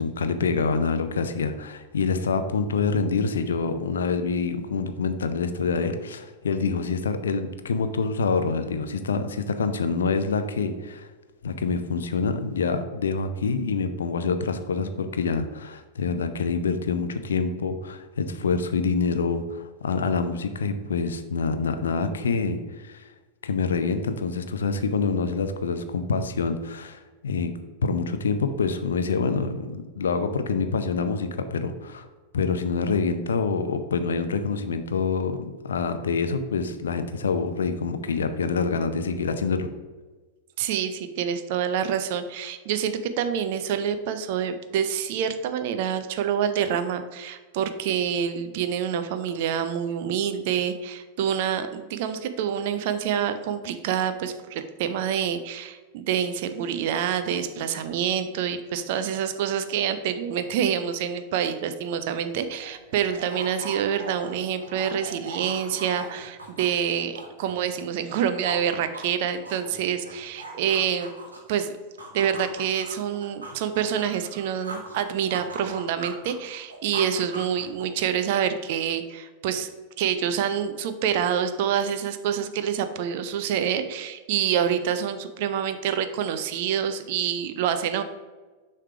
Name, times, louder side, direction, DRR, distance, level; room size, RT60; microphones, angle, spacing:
voice 1, 0.0-11.1 11.4-23.0 23.4-27.5 27.8-32.1 32.3-39.7, left 4 dB, 65° left, 9 dB, 0.5 m, -26 dB
voice 2, 40.6-71.1 71.5-71.7 72.1-79.7 80.0-88.0, right 8 dB, 50° right, 10 dB, 0.5 m, -27 dB
sound 1, 62.0-62.1 62.2-67.8 68.0-71.6 72.0-75.0 75.3-78.1, right 2 dB, 75° right, 1.1 m, -40 dB
6.4 x 3.3 x 4.8 m, 1.3 s
figure-of-eight pair, 90°, 0 cm